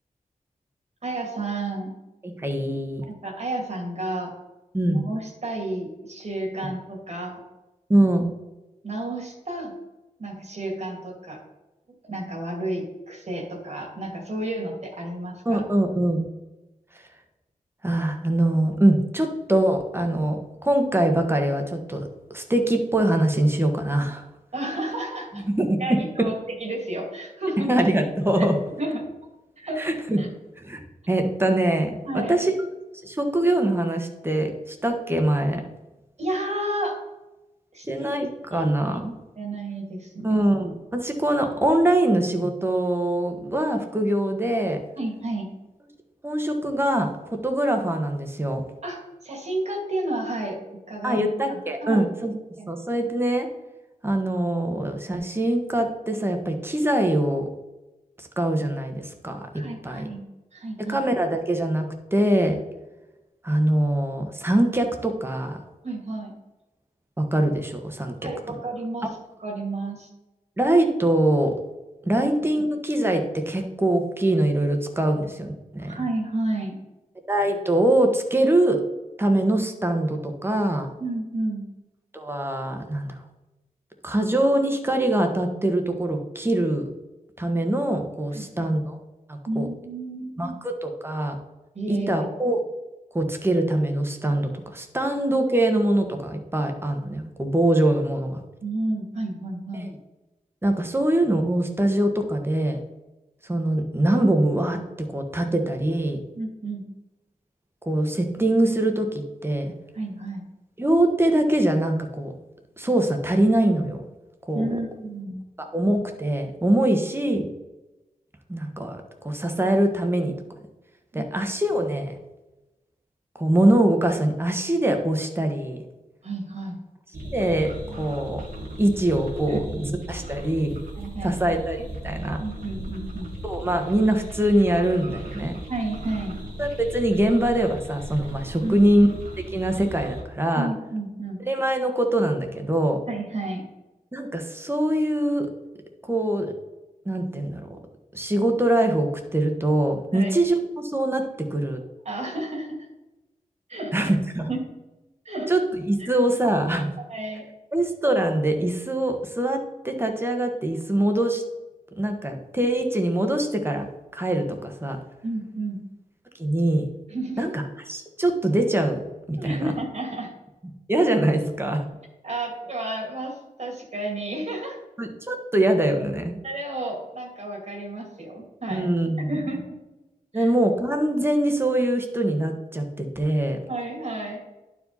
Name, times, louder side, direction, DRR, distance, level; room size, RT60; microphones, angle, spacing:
voice 1, 1.0-1.9 3.1-4.3 4.9-7.4 8.8-9.7 10.2-11.4 12.0-15.6 24.5-25.4 25.8-27.7 28.4-28.5 28.8-29.1 29.6-29.8 30.2-30.3 32.0-32.3 36.2-37.0 37.7-38.1 38.5-38.7 39.4-40.4 45.0-45.5 48.8-50.6 50.9-52.3 52.6-52.7 59.5-60.2 60.5-61.0 65.8-66.3 68.2-69.1 69.4-70.1 72.2-72.3 75.8-76.8 81.0-81.7 88.3-88.7 89.5-90.6 91.7-92.3 98.6-99.9 106.4-106.8 109.9-110.4 114.5-115.4 121.1-121.3 126.2-126.8 129.5-129.6 130.9-131.4 132.4-133.3 135.7-136.4 138.6-138.7 140.5-141.4 143.1-143.6 150.1-150.3 152.0-152.9 153.7-153.9 154.5-154.6 155.3-155.5 156.0-156.1 157.1-157.5 165.2-165.8 167.1-167.4 169.4-170.3 172.2-174.8 176.4-178.9 179.2-179.7 180.3-180.5 183.7-184.4, right 2 dB, 50° right, 1 dB, 2.4 m, -31 dB
voice 2, 2.2-3.0 4.7-5.0 7.9-8.3 15.4-16.3 17.8-24.2 25.5-25.8 26.2-26.3 27.7-28.6 29.8-30.2 30.6-30.8 31.1-31.9 32.3-32.5 33.0-35.6 37.9-39.1 40.2-44.8 46.2-48.6 51.0-52.3 52.7-53.5 54.0-57.5 58.2-59.5 59.8-60.1 60.9-61.8 62.1-62.5 63.4-65.6 67.2-68.1 69.0-69.1 70.6-71.5 72.0-76.0 77.3-78.8 79.2-80.9 82.1-83.2 84.0-86.8 87.4-89.0 89.3-89.7 90.4-91.4 91.9-92.6 93.1-98.4 99.7-99.9 100.6-102.8 103.5-106.2 107.8-109.7 110.8-112.3 112.8-114.0 114.5-114.8 115.6-117.5 118.5-120.3 121.1-122.1 123.4-125.8 127.2-128.4 128.8-130.7 131.2-132.4 133.4-135.6 136.6-139.1 139.5-140.7 141.5-143.0 144.1-145.5 146.0-146.5 147.0-147.7 148.1-151.8 153.9-154.5 155.5-155.6 155.9-156.9 157.7-161.4 162.0-163.9 164.1-165.0 166.4-166.9 167.4-169.0 169.3-169.7 170.9-171.8 175.0-176.4 178.7-179.3 180.3-183.6, right 1 dB, 15° right, 4 dB, 1.3 m, -23 dB
sound 1, 127.1-140.2, right 1 dB, 75° right, 2.3 m, -37 dB
11.0 x 4.9 x 4.1 m, 1.0 s
wide cardioid pair, 85°, 15 cm